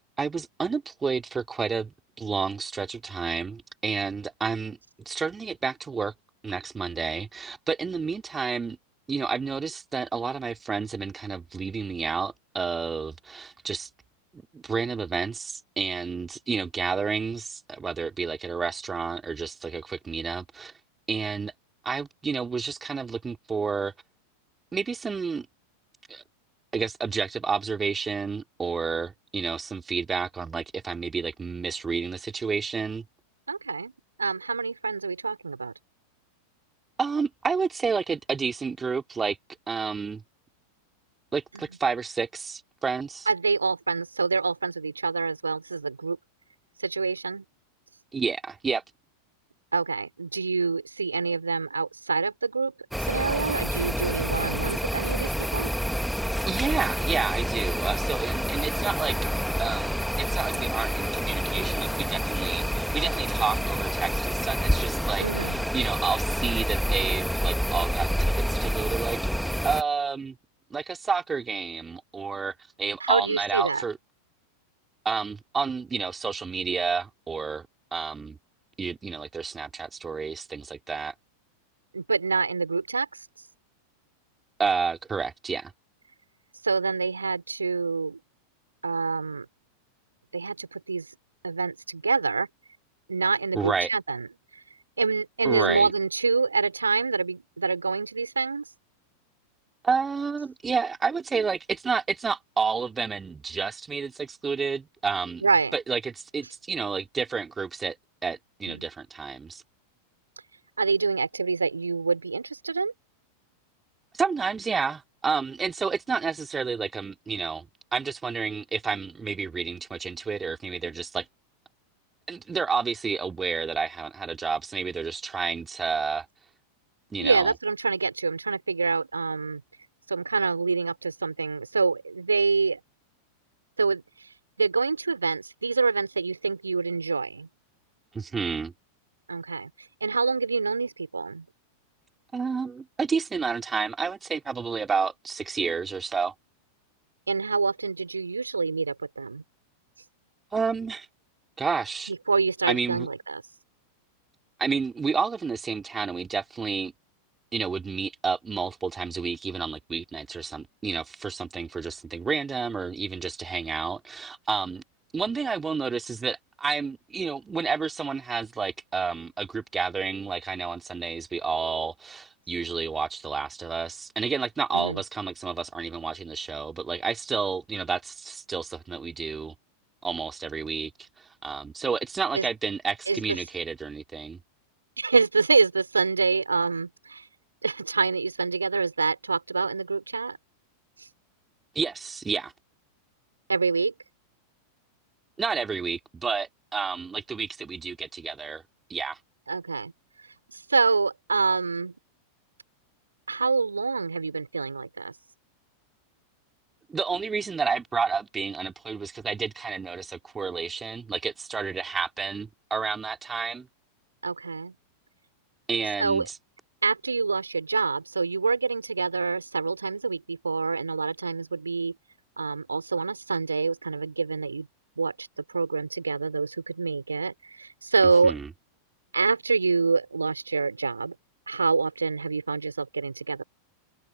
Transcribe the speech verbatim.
I was unemployed for quite a long stretch of time, and I'm starting to get back to work next Monday. But in the meantime, you know, I've noticed that a lot of my friends have been kind of leaving me out of just random events and, you know, gatherings, whether it be like at a restaurant or just like a quick meetup. And I, you know, was just kind of looking for maybe some I guess, objective observation or, you know, some feedback on, like, if I'm maybe, like, misreading the situation. Okay. Um, how many friends are we talking about? Um, I would say, like, a a decent group, like, um, like like five or six friends. Are they all friends? So they're all friends with each other as well? This is a group situation? Yeah, yep. Okay. Do you see any of them outside of the group as well, or do you only see them within the group? Yeah, yeah, I do. Uh, so, and, and it's not like um, it's not like we aren't in communication. Like we definitely, we definitely talk over text and stuff. It's just like, you know, I'll see that they've like all got tickets to go to like, um, like a soccer game, or they have How all do you night see out that? for um on you know social media or um you you know like their Snapchat stories, things like that. But not in the group texts? Uh, correct. Yeah. So then they had to um they had to put these events together, not in the group Right. chat then. And and there's more Right. than two at a time that are be that are going to these things? Um, yeah, I would say, like, it's not it's not all of them and just me that's excluded, um, Right. but, like, it's it's, you know, like, different groups at at, you know, different times. Are they doing activities that you would be interested in? Sometimes, yeah, um, and so it's not necessarily like, um, you know, I'm just wondering if I'm maybe reading too much into it or if maybe they're just, like and they're obviously aware that I haven't had a job, so maybe they're just trying to, you Yeah, know that's what I'm trying to get to. I'm trying to figure out, um, so I'm kind of leading up to something. So they, so it- they're going to events. These are events that you think you would enjoy. Mhm. Okay. And how long have you known these people? Um, a decent amount of time, I would say probably about six years or so. And how often did you usually meet up with them Um, gosh, before you I started feeling mean like this? I mean, we all live in the same town, and we definitely, you know, would meet up multiple times a week, even on like weeknights or some, you know, for something for just something random or even just to hang out. Um, one thing I will notice is that I'm, you know, whenever someone has like um a group gathering, like I know on Sundays we all usually watch The Last of Us. And again, like not all of Hmm. us come, like some of us aren't even watching the show, but like I still, you know, that's still something that we do almost every week. Um, so it's not like Is I've been is this excommunicated or anything. is this is the Sunday um time that you spend together? Is that talked about in the group chat Yes, yeah. every week? Not every week, but, um, like, the weeks that we do get together, yeah. Okay. So, um, how long have you been feeling like this? The only reason that I brought up being unemployed was because I did kinda notice a correlation, like, it started to happen around that time, Okay. So and after you lost your job, so you were getting together several times a week before, and a lot of times would be um, also on a Sunday. It was kind of a given that you watched the program together, those who could make it. So Mhm. after you lost your job, how often have you found yourself getting together?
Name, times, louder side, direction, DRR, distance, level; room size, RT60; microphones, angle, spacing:
voice 1, 0.2-4.8 5.0-6.1 6.4-8.8 9.1-13.9 14.3-20.7 21.1-21.5 21.8-23.9 24.7-25.5 26.1-26.2 26.7-33.0 37.0-39.4 39.7-40.2 41.3-43.3 48.1-48.8 56.5-59.2 59.6-69.2 69.6-70.3 70.7-74.0 75.0-77.7 77.9-78.4 78.8-81.1 84.6-85.7 93.5-93.9 95.4-95.9 99.8-105.4 105.7-108.0 108.2-109.6 114.1-117.7 117.9-121.2 122.3-126.2 127.1-127.5 138.1-138.7 142.3-146.3 150.5-151.1 151.6-152.1 152.7-153.1 154.6-156.9 157.5-164.8 165.1-179.5 180.0-181.1 181.4-184.4 191.7-192.5 195.4-198.6 198.9-199.2 206.9-213.7 215.7-216.2 228.2-228.5, right 5 dB, 15° right, 3.2 m, -30 dB
voice 2, 33.5-33.9 34.2-35.7 43.3-46.2 46.8-47.4 49.7-52.7 53.0-55.7 60.5-60.7 65.2-65.6 73.0-73.8 81.9-83.2 86.6-88.2 88.8-89.4 90.3-91.1 91.4-92.5 93.1-94.3 95.0-98.6 105.4-105.7 108.7-108.9 110.8-112.9 127.2-129.6 130.1-132.8 133.8-134.0 134.6-137.5 139.3-139.7 140.0-141.5 147.3-149.4 152.1-153.4 174.7-175.0 182.3-182.5 183.1-183.4 185.0-187.2 187.6-190.4 191.0-191.1 193.5-193.9 199.5-199.9 200.5-201.9 203.3-205.1 214.2-214.7 216.0-216.3 216.8-221.9 222.4-224.7 225.0-228.4 229.1-231.1 231.5-233.4, right 4 dB, 75° right, 4.8 m, -26 dB
sound 1, 52.9-69.8, equal, ahead, 1.7 m, -28 dB
open air
figure-of-eight pair, 90°, 0 cm